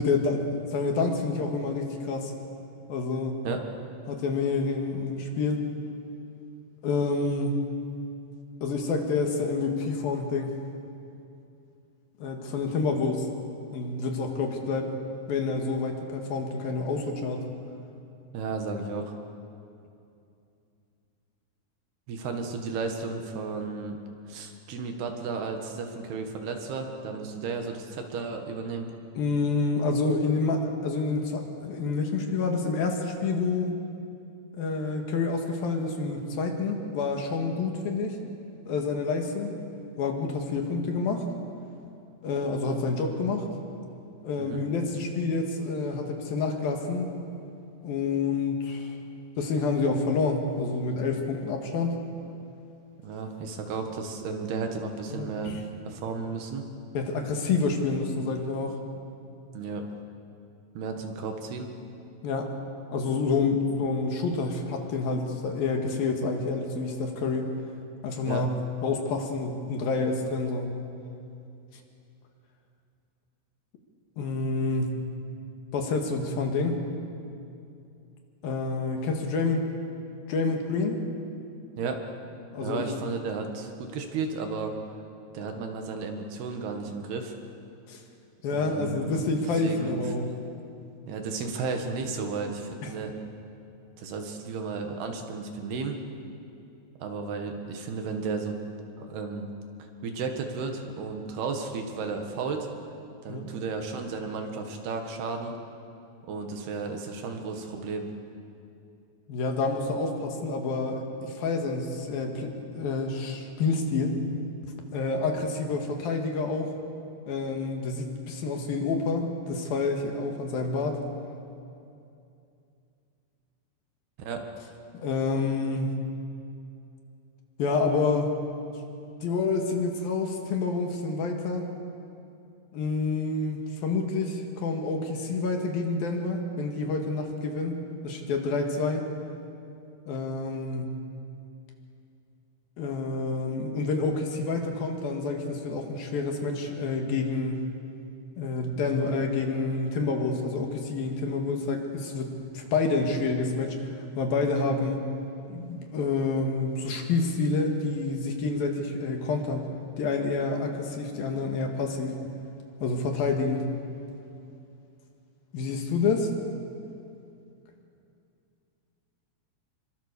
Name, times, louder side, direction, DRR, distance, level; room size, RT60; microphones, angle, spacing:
voice 1, 0.0-2.3 2.9-3.4 4.1-5.6 6.8-7.6 8.6-10.5 12.2-13.3 13.7-15.0 15.3-17.5 29.2-33.7 34.5-38.2 38.7-39.6 40.0-41.2 42.2-43.5 44.2-47.1 47.8-48.9 49.4-52.0 55.1-55.6 56.9-58.8 62.2-62.5 62.9-67.5 68.0-70.7 74.2-75.0 75.7-76.8 78.4-79.6 80.3-81.0 82.5-82.9 87.9-88.0 88.4-90.3 92.8-92.9 103.3-103.5 109.3-114.2 114.9-116.7 117.3-121.0 125.0-126.0 127.6-128.3 129.2-131.7 132.7-137.8 138.0-139.0 140.1-140.9 142.8-147.6 148.4-155.0 155.5-159.7 160.0-162.2 162.8-163.7 165.5-166.3, left 3 dB, 65° left, 3 dB, 3.6 m, -28 dB
voice 2, 18.3-19.1 22.1-24.0 24.3-28.9 44.4-44.6 53.0-55.6 55.9-56.7 59.5-59.8 60.8-61.7 68.3-68.4 81.8-82.0 82.6-84.7 85.3-87.3 88.5-89.3 89.6-90.0 91.1-93.2 94.0-96.0 97.0-98.6 99.0-99.5 99.8-102.7 103.2-105.6 106.3-108.1 124.2-124.4, right 4 dB, 75° right, 4 dB, 3.8 m, -33 dB
27.0 x 23.5 x 6.8 m, 2.6 s
omnidirectional pair, 4.7 m